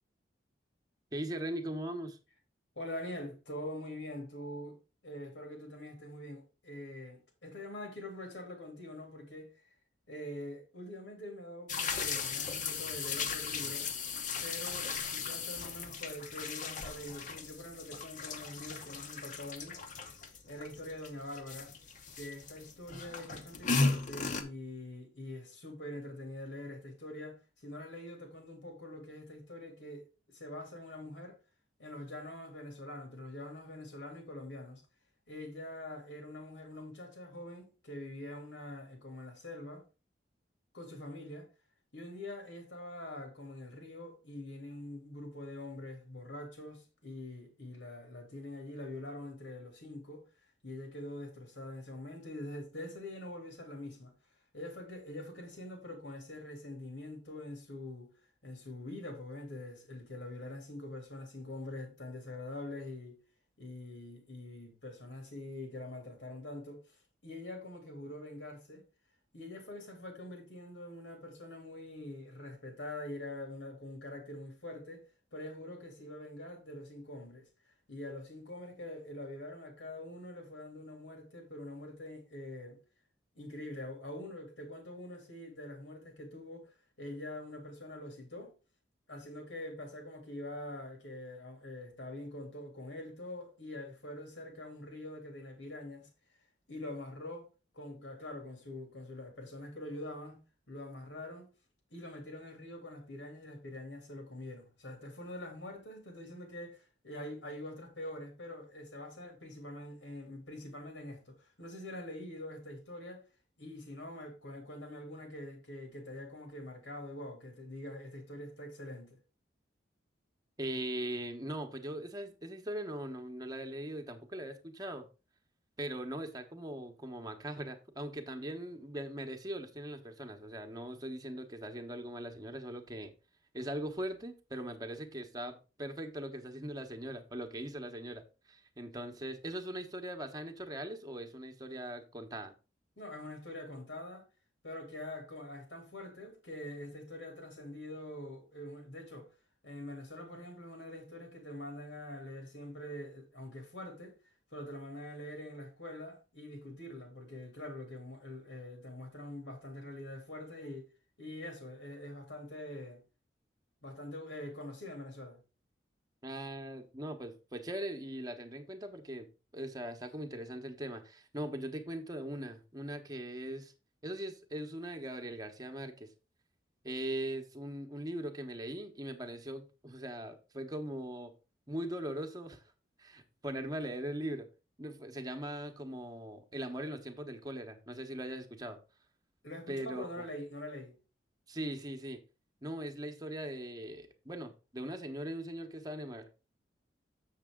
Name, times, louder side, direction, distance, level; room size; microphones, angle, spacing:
voice 1, 1.1-2.2 120.6-125.1 125.8-133.1 133.5-142.5 166.2-169.3 169.5-173.7 174.0-176.1 176.8-181.3 181.7-182.6 183.0-184.5 184.8-188.8 189.7-190.2 191.5-192.2 192.6-196.3, right 1 dB, 20° right, 1.0 m, -40 dB
voice 2, 2.8-9.5 10.1-13.9 14.4-19.8 20.5-21.7 22.1-31.4 31.8-34.8 35.3-39.8 40.7-41.5 41.9-50.2 50.6-54.1 54.5-58.1 58.4-63.2 63.6-67.0 67.2-68.8 69.3-77.5 77.9-82.8 83.3-88.5 89.1-96.1 96.7-100.4 100.7-101.5 101.9-113.2 113.6-119.2 143.0-144.2 144.6-149.3 149.6-154.2 154.5-160.8 161.2-163.0 163.8-165.4 189.4-190.9, left 1 dB, 85° left, 3.0 m, -44 dB
sound 1, 11.7-24.4, left 4 dB, 45° left, 0.9 m, -36 dB
7.4 x 6.6 x 3.7 m
head